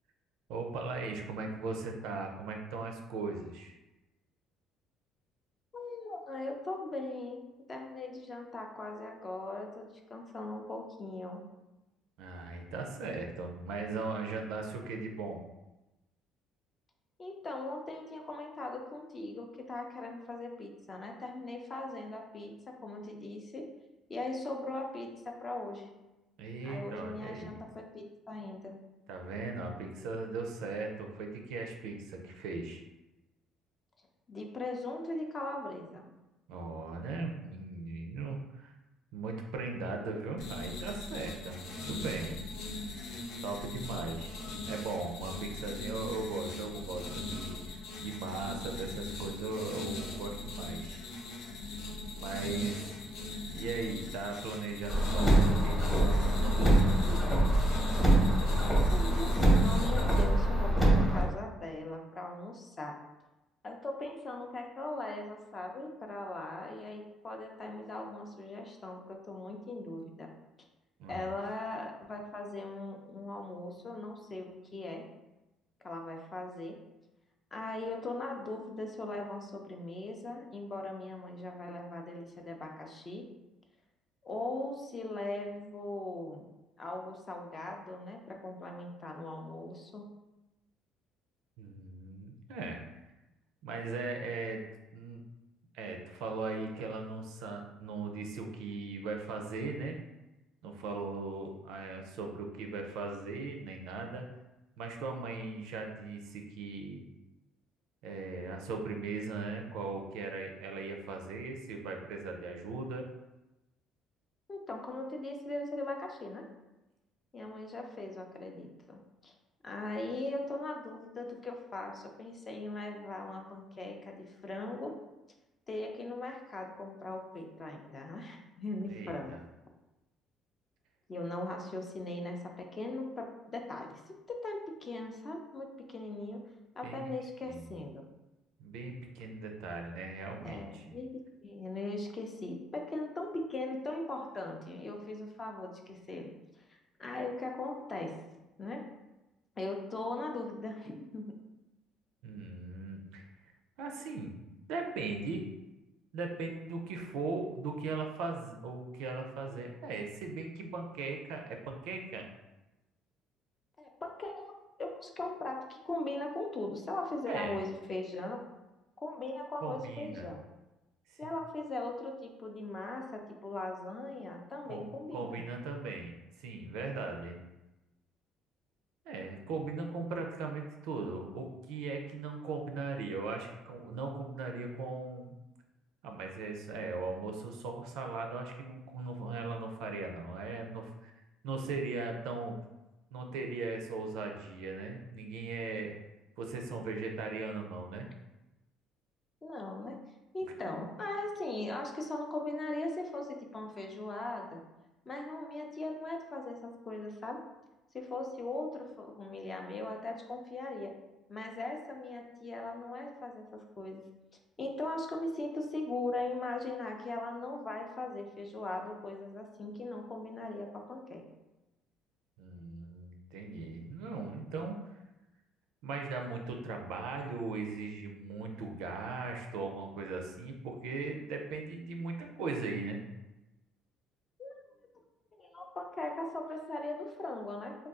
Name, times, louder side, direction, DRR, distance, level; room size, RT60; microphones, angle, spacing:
voice 1, 0.5-3.8 12.2-15.4 26.4-27.6 29.1-32.8 36.5-38.7 39.1-42.4 43.4-44.4 44.7-51.0 52.2-53.0 53.5-57.2 71.0-71.3 91.6-92.8 93.6-94.6 94.9-95.2 95.7-100.0 100.6-104.3 104.8-107.0 108.0-113.1 128.9-129.4 136.8-137.1 137.5-137.6 138.6-141.0 152.2-153.2 153.8-154.3 154.7-155.4 156.1-162.3 167.3-167.5 169.6-170.3 171.1-171.3 174.7-177.4 179.1-185.3 186.0-191.1 191.4-192.5 193.1-195.9 196.4-198.1 222.4-224.9 225.8-233.0, right 3 dB, 85° right, 3 dB, 0.4 m, -39 dB
voice 2, 5.7-7.4 7.7-11.4 17.2-22.5 22.8-23.6 24.1-25.9 26.6-28.7 34.3-36.1 58.9-62.9 63.6-70.3 71.1-75.1 75.8-76.8 77.5-83.3 84.2-86.5 86.8-90.1 114.5-116.4 117.3-119.3 119.6-125.0 125.7-129.4 131.1-136.5 136.8-138.0 140.4-146.3 147.0-148.2 148.6-148.9 149.6-151.4 163.8-168.4 169.0-170.4 171.2-175.4 199.4-200.0 200.3-204.6 205.1-207.4 207.9-210.9 211.3-214.0 214.6-221.2 234.4-234.5 235.4-237.7, left 2 dB, 25° left, 2 dB, 0.4 m, -39 dB
sound 1, 40.4-60.2, left 2 dB, 80° left, 0.6 m, -41 dB
Car, 54.9-61.2, right 1 dB, 5° left, 0.7 m, -25 dB
2.5 x 2.3 x 3.5 m, 1.0 s
cardioid pair, 145°, 0 cm